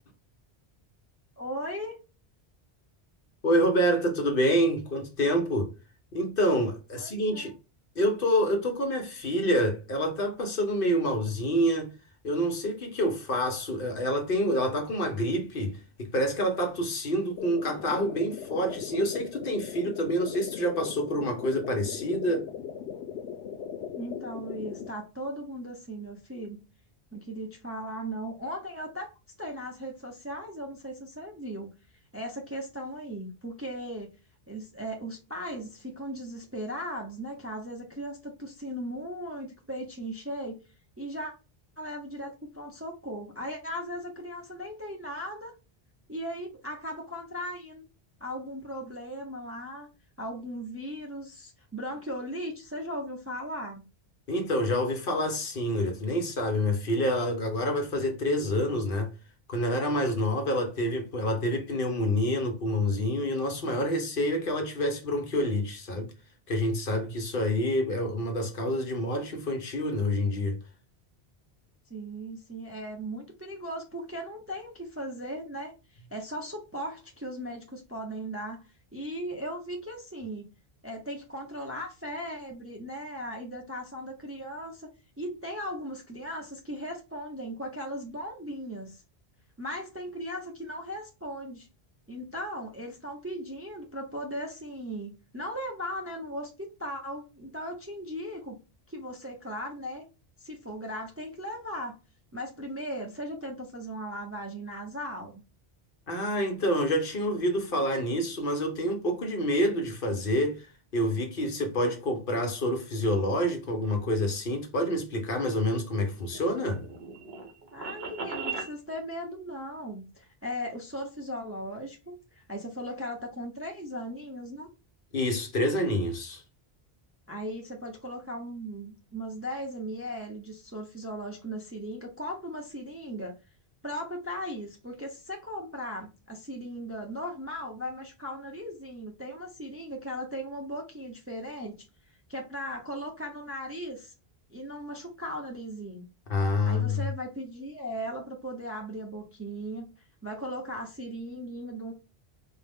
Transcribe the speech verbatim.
Oi? Oi, Roberta, tudo bem? Quanto tempo? Então, é o seguinte, eu tô, eu tô com a minha filha, ela tá passando meio malzinha, eu não sei o que que eu faço. Eh, Ela tem, ela tá com uma gripe e parece que ela tá tossindo com um catarro bem forte, assim. Eu sei que tu tem filho também, não sei se tu já passou por uma coisa parecida. Então, Luiz, tá todo mundo assim, meu filho. Não queria te falar, não. Ontem eu até postei nas redes sociais, eu não sei se você viu, essa questão aí. Porque eles, é, os pais ficam desesperados, né? Que às vezes a criança tá tossindo muito, que o peitinho cheio, e já leva direto pro pronto-socorro. Aí, às vezes, a criança nem tem nada. E aí acaba contraindo algum problema lá, algum vírus, bronquiolite, você já ouviu falar? Então, já ouvi falar sim, Guria, tu nem sabe, minha filha ela agora vai fazer três anos, né? Quando ela era mais nova, ela teve, ela teve pneumonia no pulmãozinho e o nosso maior receio é que ela tivesse bronquiolite, sabe? Porque a gente sabe que isso aí é uma das causas de morte infantil, né, hoje em dia. Sim, sim, é muito perigoso porque não tem o que fazer, né? É só suporte que os médicos podem dar. E eu vi que assim, é, tem que controlar a febre, né? A hidratação da criança. E tem algumas crianças que respondem com aquelas bombinhas, mas tem criança que não responde. Então, eles estão pedindo para poder assim, não levar, né, no hospital. Então, eu te indico que você, claro, né? Se for grave, tem que levar. Mas primeiro, você já tentou fazer uma lavagem nasal? Ah, então, eu já tinha ouvido falar nisso, mas eu tenho um pouco de medo de fazer. Eu vi que você pode comprar soro fisiológico, alguma coisa assim. Tu pode me explicar mais ou menos como é que funciona? Ah, menino, não precisa ter medo, não. É, o soro fisiológico. Aí você falou que ela tá com três aninhos, né? Isso, três aninhos. Aí você pode colocar um- umas dez mililitros de soro fisiológico na seringa. Compra uma seringa própria para isso, porque se você comprar a seringa normal, vai machucar o narizinho. Tem uma seringa que ela tem uma boquinha diferente, que é para colocar no nariz e não machucar o narizinho. Aí Ah. você vai pedir ela para poder abrir a boquinha, vai colocar a seringuinha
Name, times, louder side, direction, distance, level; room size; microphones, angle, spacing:
voice 1, 1.4-2.0 6.9-7.5 24.0-26.6 27.1-29.1 29.4-31.7 32.1-34.1 34.5-40.6 41.0-41.3 41.8-45.5 46.1-47.9 48.2-49.9 50.2-53.8 71.9-75.7 76.1-78.6 78.9-80.5 80.8-84.9 85.2-89.0 89.6-91.7 92.1-98.6 98.9-100.0 100.4-102.0 102.3-105.4 117.7-124.7 127.3-133.3 133.8-141.8 142.3-144.1 144.5-146.0 146.6-149.9 150.2-151.9, equal, 15° right, 0.5 m, -37 dB
voice 2, 3.4-5.7 6.1-7.5 7.9-11.9 12.2-22.5 54.3-59.1 59.5-66.1 66.5-70.6 106.1-110.7 110.9-116.8 125.1-126.4 146.3-147.1, equal, 60° left, 1.0 m, -27 dB
sound 1, 17.4-24.9, left 8 dB, 80° left, 0.8 m, -39 dB
sound 2, 115.9-118.7, right 4 dB, 75° right, 1.2 m, -38 dB
4.5 x 2.0 x 3.4 m
omnidirectional pair, 1.1 m